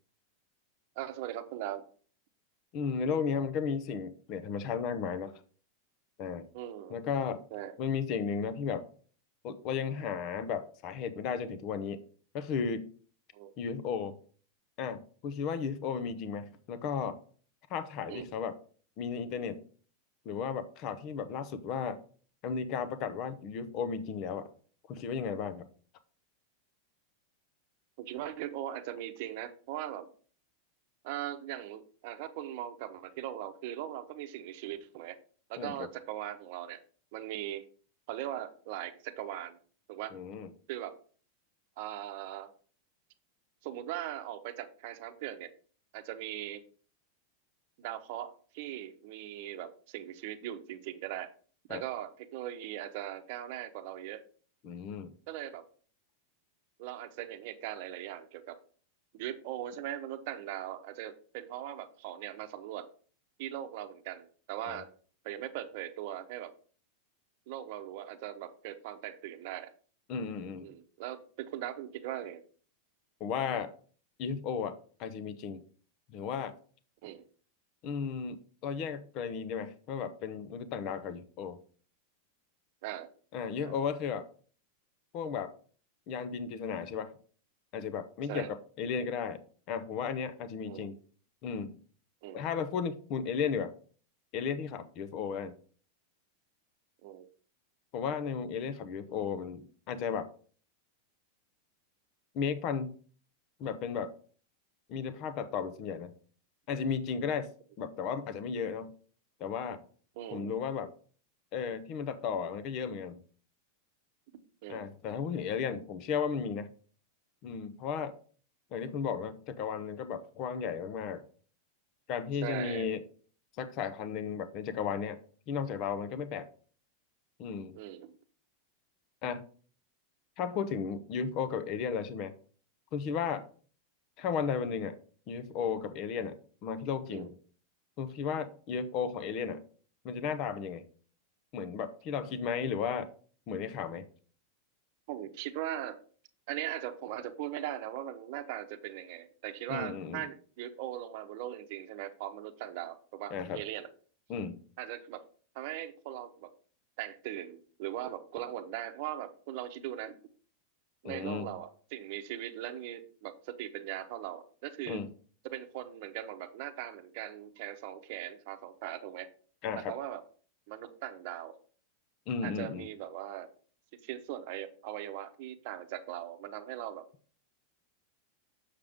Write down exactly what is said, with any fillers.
อ่าสวัสดีครับคุณดาวอืมในโลกนี้มันก็มีสิ่งเหนือธรรมชาติมากมายเนาะอ่าอืมแล้วก็ใช่มันมีสิ่งหนึ่งนะที่แบบเราเรายังหาแบบสาเหตุไม่ได้จนถึงทุกวันนี้ก็คือ อืม ยู เอฟ โอ อฟโออ่ะคุณคิดว่า ยู เอฟ โอ มันมีจริงไหมแล้วก็ภาพถ่ายอืมที่เขาแบบมีในอินเทอร์เน็ตหรือว่าแบบข่าวที่แบบล่าสุดว่าอเมริกาประกาศว่า ยู เอฟ โอ มีจริงแล้วอ่ะคุณคิดว่ายังไงบ้างครับผมคิดว่า ยู เอฟ โอ อฟโออาจจะมีจริงนะเพราะว่าแบบอ่าอย่างอ่าถ้าคุณมองกลับมาที่โลกเราคือโลกเราก็มีสิ่งมีชีวิตถูกไหมแล้วก็ใช่ครับจักรวาลของเราเนี่ยมันมีเขาเรียกว่าหลายจักรวาลถูกป่ะอืมคือแบบอ่าสมมุติว่าออกไปจากทางช้างเผือกเนี่ยอาจจะมีดาวเคราะห์ที่มีแบบสิ่งมีชีวิตอยู่จริงๆก็ได้แล้วก็ครับเทคโนโลยีอาจจะก้าวหน้ากว่าเราเยอะอืมก็เลยแบบ เราอาจจะเห็นเหตุการณ์หลายๆอย่างเกี่ยวกับ ยู เอฟ โอ ใช่ไหมมนุษย์ต่างดาวอาจจะเป็นเพราะว่าแบบเขาเนี่ยมาสำรวจที่โลกเราเหมือนกันแต่ว่าอ่าเขายังไม่เปิดเผยตัวให้แบบโลกเรารู้ว่าอาจจะแบบเกิดความแตกตื่นได้อะอืมอืมอืม อืมแล้วเป็นคุณดับคุณคิดว่าไงผมว่า ยู เอฟ โอ อฟโออ่ะอาจจะมีจริงหรือว่าอืมอืมเราแยกกรณีได้ไหมว่าแบบเป็นมนุษย์ต่างดาวกับ ยู เอฟ โอ อฟโออ่าอ่า ยู เอฟ โอ ก็คือแบบพวกแบบยานบินปริศนาใช่ป่ะอาจจะแบบไม่ใช่เกี่ยวกับเอเลี่ยนก็ได้อ่าผมว่าอันเนี้ยอาจจะมีจริงอืมอืมอืมถ้าเราพูดในมุมเอเลี่ยนดีกว่าเอเลี่ยนที่ขับ ยู เอฟ โอ กันอืมผมว่าในมุมเอเลี่ยนขับ ยู เอฟ โอ มันอาจจะแบบ เมคฟันแบบเป็นแบบมีแต่ภาพตัดต่อเป็นส่วนใหญ่นะอาจจะมีจริงก็ได้แบบแต่ว่าอาจจะไม่เยอะเนาะแต่ว่าผมอืมรู้ว่าแบบเออที่มันตัดต่อมันก็เยอะเหมือนกันอ่าอืมแต่ถ้าพูดถึงเอเลี่ยนผมเชื่อว่ามันมีนะอืมเพราะว่าอย่างที่คุณบอกนะจักรวาลมันก็แบบกว้างใหญ่มากๆการที่ใช่จะมีสักสายพันธุ์หนึ่งแบบในจักรวาลเนี่ยที่นอกจากเรามันก็ไม่แปลกอืมอืมอ่ะ ถ้าพูดถึง ยู เอฟ โอ กับเอเลี่ยนแล้วใช่ไหมคุณคิดว่าถ้าวันใดวันหนึ่งอ่ะ ยู เอฟ โอ กับเอเลี่ยนอ่ะมาที่โลกจริงอืม คุณคิดว่า ยู เอฟ โอ ของเอเลี่ยนอ่ะมันจะหน้าตาเป็นยังไงเหมือนแบบที่เราคิดไหมหรือว่าเหมือนในข่าวไหมผมคิดว่าอันนี้อาจจะผมอาจจะพูดไม่ได้นะว่ามันหน้าตาจะเป็นยังไงแต่คิดว่าอืมอืมอืถ้าม ยู เอฟ โอ ลงมาบนโลกจริงๆใช่ไหมพร้อมมนุษย์ต่างดาวถูกป่ะอ่าครับเอเลี่ยนอะอืมอาจจะแบบทำให้คนเราแบบแตกตื่นหรือว่าแบบกลาหนได้เพราะว่าแบบคุณลองคิดดูนะอืในโลมกเราอะสิ่งมีชีวิตและมีแบบสติปัญญาเท่าเราอะก็คืออืมจะเป็นคนเหมือนกันหมดแบบหน้าตาเหมือนกันแขนสองแขนขาสองขาถูกไหมแต่อ่าครับเพราะว่าแบบมนุษย์ต่างดาว อืมอาจจะอืมอืมมีแบบว่าชิ้นส่วนอวัยวะที่ต่างจากเรา มันทำให้เราแบบ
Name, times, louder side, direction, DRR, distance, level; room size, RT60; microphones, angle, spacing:
voice 1, 1.0-1.8 6.5-7.0 7.5-7.7 13.3-13.5 18.1-18.3 28.0-30.1 31.0-35.2 35.5-36.8 37.1-37.6 38.1-39.6 39.9-40.2 40.7-41.0 41.8-42.5 43.6-45.5 45.9-46.6 47.8-51.3 51.7-54.2 55.3-55.6 56.8-58.6 59.1-62.8 63.4-64.9 65.2-66.5 67.5-69.7 70.6-72.4 77.0-77.2 82.8-83.1 83.6-83.8 88.3-88.5 90.6-90.9 92.2-92.4 97.0-97.3 110.2-110.5 114.6-114.9 122.4-122.9 127.7-128.1 137.1-137.3 145.1-146.0 146.5-153.9 154.8-155.2 155.5-156.5 157.0-160.1 161.0-165.0 165.5-169.3 169.7-170.2 170.7-171.5 172.4-173.5 174.0-177.0, right 12 dB, 45° right, 8 dB, 0.9 m, -40 dB
voice 2, 2.7-5.3 6.2-6.5 6.9-7.4 7.8-8.8 9.4-12.0 12.3-12.9 13.6-14.2 14.8-17.2 17.7-18.5 19.0-19.6 20.3-22.0 22.4-24.5 24.9-25.7 35.6-35.9 40.1-40.5 51.7-51.8 54.6-55.1 64.7-64.8 70.1-70.7 73.2-73.7 74.2-75.6 76.1-76.5 77.8-81.6 83.3-84.3 85.1-85.5 86.1-87.1 87.7-89.4 89.7-91.0 91.4-91.7 92.3-93.7 94.3-95.5 97.9-100.3 102.3-102.9 103.6-104.1 104.9-106.1 106.7-107.5 107.8-108.9 109.4-109.8 110.3-110.9 111.5-113.2 114.7-116.7 117.4-118.2 118.7-121.2 122.1-123.0 123.6-125.2 125.5-126.5 127.4-127.8 129.2-129.4 130.4-132.3 132.9-133.5 134.2-134.9 135.3-136.4 136.6-137.3 138.0-139.6 140.0-140.9 141.5-143.1 143.5-144.1 149.7-150.3 153.3-153.6 154.3-154.6 161.0-161.5 164.9-165.1 169.6-170.0 172.3-172.9, left 6 dB, 35° left, 12 dB, 0.6 m, -34 dB
7.4 x 6.5 x 3.6 m, 0.43 s
supercardioid pair, 170°, 0 cm